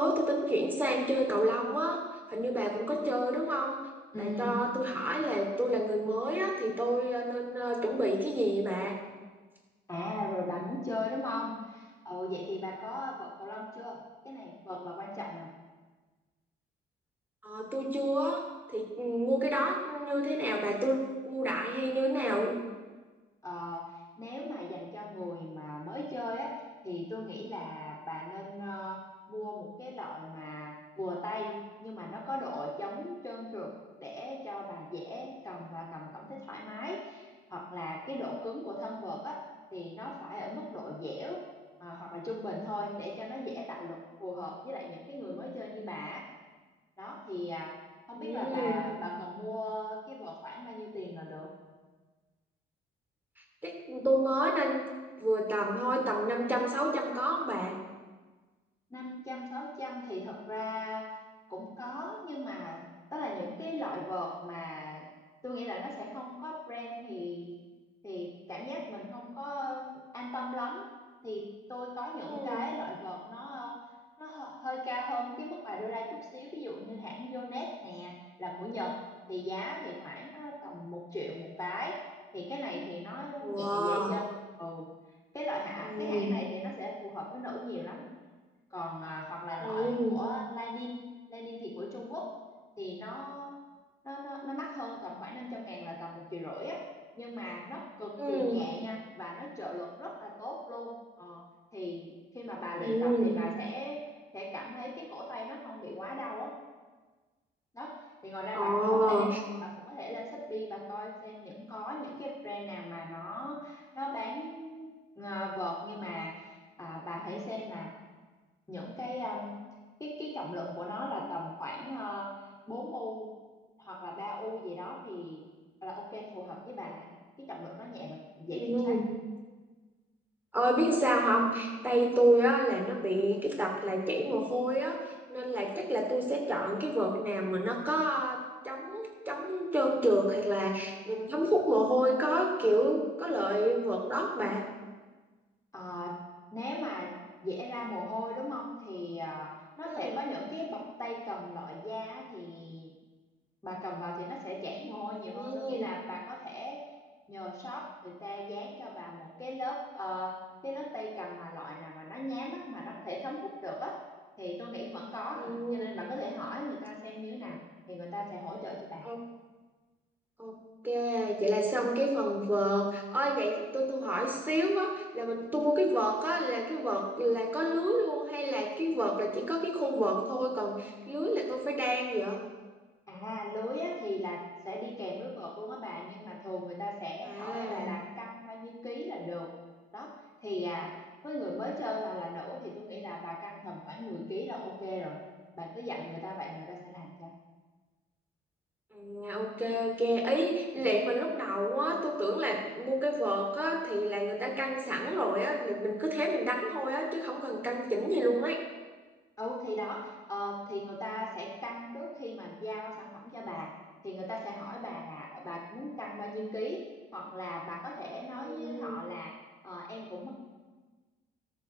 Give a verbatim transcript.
Ủa, tôi tính chuyển sang chơi cầu lông á, hình như bà cũng có chơi đúng không? Bà Ừ. cho tôi hỏi là tôi là người mới á, thì tôi ờ, nên ờ, chuẩn bị cái gì vậy bà? À rồi bà muốn chơi đúng không? Ừ, vậy thì bà có vợt cầu lông chưa? Cái này vợt là quan trọng nè. Ờ, tôi chưa á, thì ừ, mua cái đó như thế nào bà? Tôi mua đại hay như thế nào? Ờ, Nếu mà dành cho người mà mới chơi á thì tôi nghĩ là bà nên ờ, mua một cái loại mà vừa tay nhưng mà nó có độ chống trơn trượt để cho bà dễ cầm và cầm cảm thấy thoải mái. Hoặc là cái độ cứng của thân vợt á thì nó phải ở mức độ dẻo, à, hoặc là trung bình thôi để cho nó dễ tạo lực phù hợp với lại những cái người mới chơi như bà á. Đó thì à, không biết là Ừ, bà bà cần mua cái vợt khoảng bao nhiêu tiền là được. cái tôi mới nên vừa tầm thôi, tầm năm trăm sáu trăm có không bà? Năm trăm sáu trăm thì thật ra cũng có, nhưng mà đó là những cái loại vợt mà tôi nghĩ là nó sẽ không có brand, thì thì cảm giác mình không có an tâm lắm. Thì tôi có những Ừ. cái loại vợt nó nó hơ- hơi cao hơn cái mức bà đưa ra chút xíu, ví dụ như hãng Yonex nè, là của Nhật, thì giá thì khoảng ờ, tầm một triệu một cái. Thì cái này thì nó nhẹ dễ Wow. chân. Ừ, cái loại hạ cái hãng Ừ. này thì nó sẽ phù hợp với nữ nhiều lắm. Còn à, hoặc là loại Ừ. của Lanin Lanin thì của Trung Quốc, thì nó nó nó nó mắc hơn tầm khoảng năm trăm ngàn, là tầm một triệu rưỡi á, nhưng mà nó cực kỳ Ừ. nhẹ nha, và nó trợ lực rất là tốt luôn. Ờ, thì khi mà bà luyện tập thì Ừ. bà sẽ sẽ cảm thấy cái cổ tay nó không bị quá đau á. Đó thì ngoài ra Ờ. bà cũng có thể bà cũng có thể lên Shopee bà coi xem những có những cái brand nào mà nó nó bán à, vợt, nhưng mà à, bà hãy xem là những cái um, cái cái trọng lượng của nó là tầm khoảng uh, bốn u hoặc là ba u gì đó, thì là ok, phù hợp với bà, cái trọng lượng nó nhẹ và dễ kiểm soát. Ừ. Ơi biết sao không? Tay tôi á là nó bị cái tật là chảy mồ hôi á, nên là chắc là tôi sẽ chọn cái vợt nào mà nó có ờ, chống chống trơn trượt, hoặc là ừ, thấm hút mồ hôi, có kiểu có lợi vợt đó bà. Ờ, Nếu mà dễ ra mồ hôi đúng không, thì ờ, nó sẽ có Ừ. những cái bọc tay cầm loại da á, thì bà cầm vào thì nó sẽ chảy mồ hôi nhiều hơn. Tôi nghĩ Ừ. là bà có thể nhờ shop người ta dán cho bà một cái lớp ờ, cái lớp tay cầm mà loại nào mà nó nhám á, mà nó có thể thấm hút được á, thì tôi nghĩ vẫn có nha, cho Ừ. nên bà có thể hỏi người ta xem như thế nào thì người ta sẽ hỗ trợ cho bà. Ừ. Ok, vậy là xong cái phần vợt. Ơi vậy tôi tôi hỏi xíu á, là mình tôi mua cái vợt á, là cái vợt là có lưới luôn, hay là cái vợt là chỉ có cái khung vợt thôi, còn lưới là tôi phải đan vậy? À, lưới á, thì là sẽ đi kèm với vợt luôn á bà, nhưng mà thường người ta sẽ hỏi bà À. là cân bao nhiêu ký là được. Đó thì à, với người mới chơi và là nữ thì tôi nghĩ là bà cân tầm khoảng mười ký là ok rồi. Bà cứ dặn người ta vậy người ta sẽ làm cho. À, ok ok, ý lệ mà lúc đầu á tôi tưởng là mua cái vợt á thì là người ta cân sẵn rồi á, là mình cứ thế mình đánh thôi á chứ không cần cân chỉnh gì luôn ấy. Ừ thì đó, ờ, thì người ta sẽ cân trước khi mà giao sản phẩm cho bà, thì người ta sẽ hỏi bà là bà muốn cân bao nhiêu ký, hoặc là bà có thể nói với Ừ. họ là ờ, em cũng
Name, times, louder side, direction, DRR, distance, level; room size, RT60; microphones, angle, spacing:
voice 1, 0.0-2.0 2.3-3.8 4.2-9.0 17.4-18.4 18.7-22.5 48.1-48.8 53.6-54.8 55.2-57.7 72.2-72.7 83.4-84.1 85.8-86.3 89.6-90.2 98.2-98.7 102.8-103.4 108.5-109.4 128.5-129.1 130.5-144.6 149.9-150.2 155.3-155.9 165.4-165.9 169.0-169.2 170.4-170.5 170.8-182.4 187.3-187.9 198.9-208.6 218.4-219.0, equal, 10° right, 0 dB, 2.8 m, -30 dB
voice 2, 4.1-4.6 9.9-15.5 23.4-29.0 29.3-33.7 34.0-39.4 39.7-41.4 41.8-46.2 47.0-47.7 48.1-51.5 58.9-61.1 61.5-62.8 63.1-65.1 65.4-67.6 68.0-70.8 71.2-73.8 74.2-79.0 79.3-81.9 82.3-84.2 84.6-84.9 85.3-88.0 88.7-91.0 91.3-92.3 92.8-93.5 94.0-96.8 97.1-101.4 101.7-104.0 104.3-106.5 107.7-107.9 108.2-114.9 115.2-118.0 118.7-119.6 120.0-123.3 123.8-125.4 125.8-127.1 127.4-129.0 145.7-146.2 146.5-147.1 147.4-149.5 149.8-152.9 153.6-156.8 157.3-160.3 160.6-163.9 164.4-167.6 167.9-169.1 183.1-189.5 189.9-190.1 190.4-190.9 191.2-195.2 195.6-197.3 200.8-200.9 209.4-213.7 214.0-216.8 217.1-219.3 219.6-220.3, left 1 dB, 15° left, -2 dB, 2.3 m, -39 dB
14.0 x 13.0 x 3.3 m, 1.3 s
cardioid pair, 90°, 20 cm